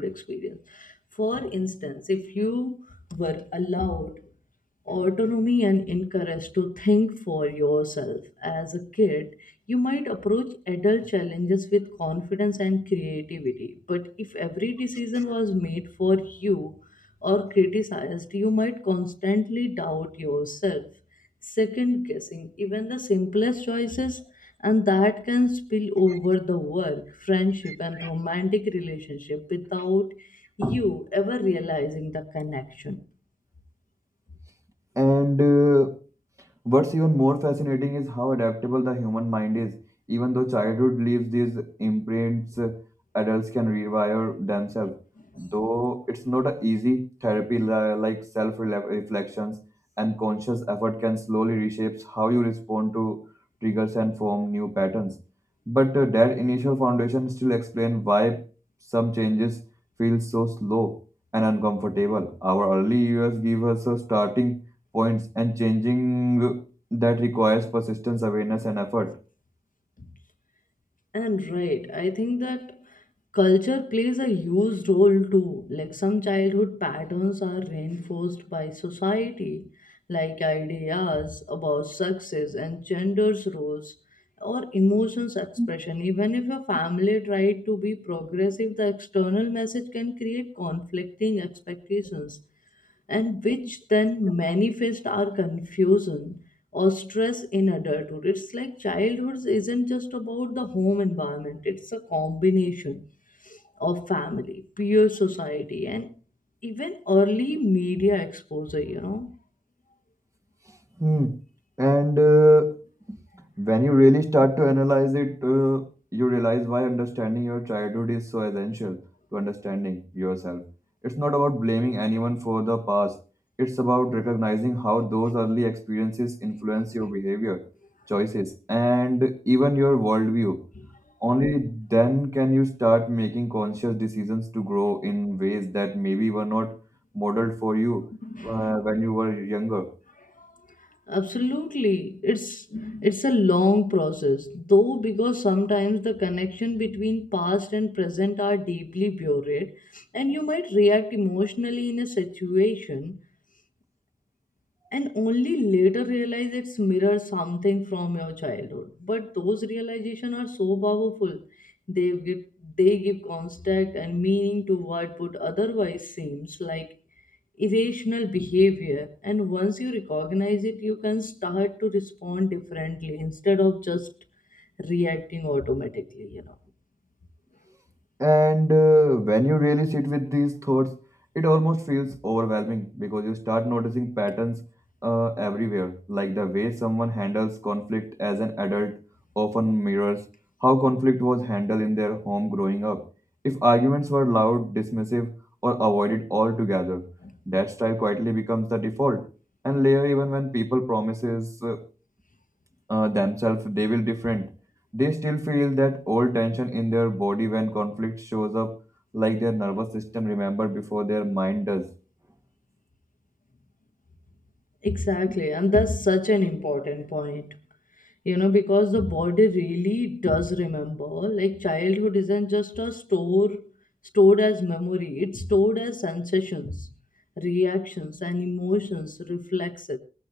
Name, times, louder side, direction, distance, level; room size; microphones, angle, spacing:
voice 1, 0.0-2.8 3.1-4.2 4.9-16.8 17.2-20.9 21.4-33.0 71.1-72.8 73.3-83.9 84.4-92.4 93.1-96.4 96.7-103.0 103.4-106.1 106.6-109.3 138.2-138.7 140.4-140.5 140.8-153.2 154.9-161.4 161.9-166.9 167.6-174.1 174.5-176.5 214.8-217.6 218.2-223.6 224.1-226.9 227.4-230.0, left 2 dB, 75° left, 1.3 m, -25 dB
voice 2, 27.7-28.1 30.6-30.8 35.0-35.9 36.6-39.7 40.1-42.7 43.1-44.9 45.4-49.5 50.0-53.2 53.6-55.2 55.7-58.4 58.9-59.6 60.0-60.9 61.3-64.6 64.9-66.6 66.9-69.1 85.6-85.7 93.5-93.6 111.0-111.3 111.8-112.7 113.1-113.2 113.6-115.9 116.1-119.0 119.3-120.6 121.0-123.2 123.6-127.6 128.1-130.6 131.2-136.7 137.1-138.0 138.4-139.9 178.2-180.9 181.3-184.6 185.0-188.9 189.4-190.2 190.6-193.0 193.4-195.3 195.6-197.0 197.5-199.2 199.6-201.8 202.9-204.5 204.9-208.7 209.1-211.9, equal, 20° right, 2.3 m, -23 dB
19.5 x 15.0 x 3.2 m
wide cardioid pair, 45°, 14 cm